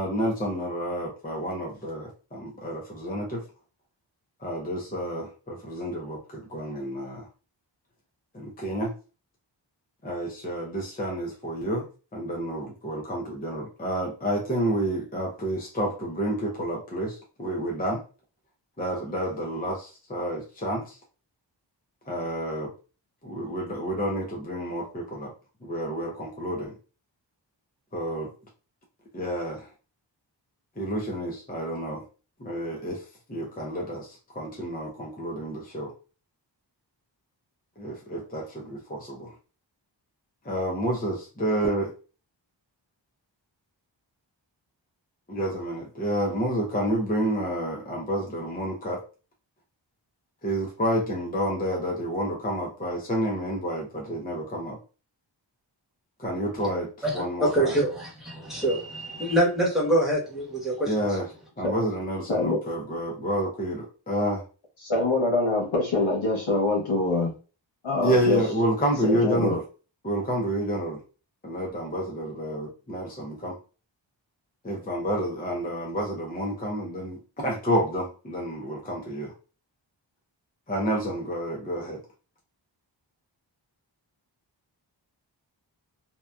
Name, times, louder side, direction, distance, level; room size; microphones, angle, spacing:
voice 1, 0.0-3.5 4.4-7.3 8.3-8.9 10.0-18.0 18.8-21.0 22.1-22.7 23.2-25.3 25.6-26.7 27.9-28.3 29.1-29.7 30.8-32.0 32.4-35.9 37.8-39.3 40.5-41.9 45.3-49.0 50.4-54.8 56.2-57.7 60.9-61.3 61.6-64.4 68.0-69.6 70.0-71.0 71.4-73.6 74.6-79.3 80.7-82.0, right 1 dB, 20° left, 0.6 m, -29 dB
voice 2, 57.4-60.9, right 1 dB, ahead, 1.2 m, -25 dB
voice 3, 64.8-67.3 67.8-68.4 69.0-69.6, left 2 dB, 85° left, 1.0 m, -24 dB
2.8 x 2.3 x 2.2 m
wide cardioid pair, 75°, 45 cm